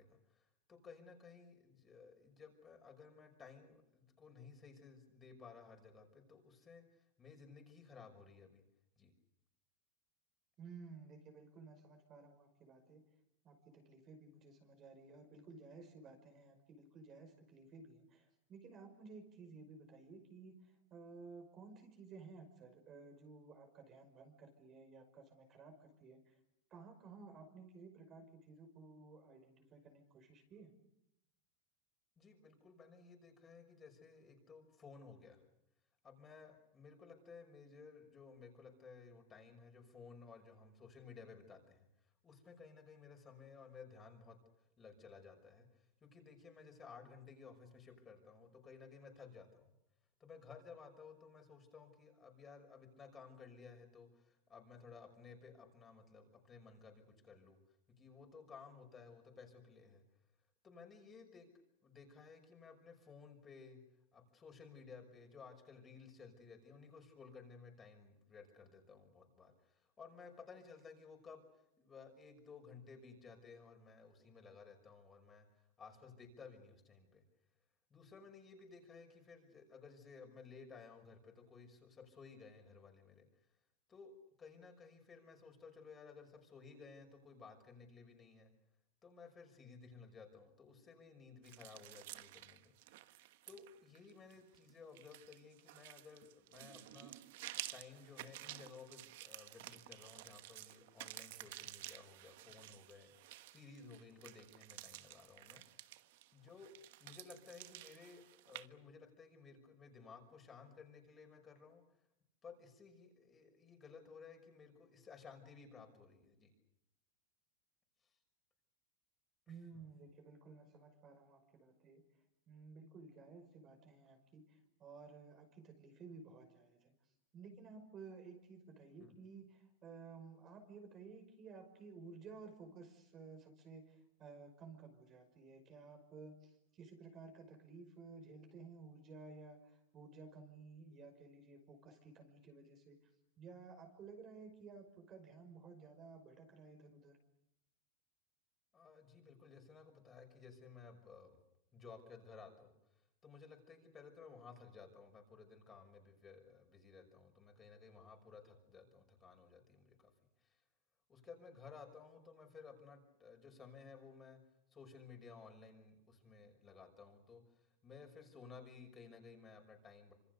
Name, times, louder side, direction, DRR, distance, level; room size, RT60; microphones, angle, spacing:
voice 1, 0.0-8.6 9.0-9.1 32.2-35.4 36.0-49.8 50.2-57.6 58.0-60.0 60.6-63.8 64.1-77.2 77.9-83.5 83.9-88.5 89.0-93.1 93.5-97.1 97.7-105.8 106.3-106.7 107.0-111.8 112.4-116.5 118.0-118.2 119.5-119.8 129.0-129.2 148.7-151.4 151.7-160.1 160.4-160.6 161.1-164.4 164.7-170.1, left 5 dB, 20° left, 4 dB, 5.9 m, -57 dB
voice 2, 10.6-13.0 13.4-20.6 20.9-26.3 26.7-30.7 119.5-122.1 122.5-124.5 124.8-126.9 127.3-143.0 143.4-147.2, right 4 dB, 30° right, 5 dB, 5.4 m, -55 dB
sound 1, 91.4-108.7, right 16 dB, 65° right, 1.3 m, -53 dB
26.5 x 26.5 x 6.8 m, 0.81 s
supercardioid pair, 145°, 0 cm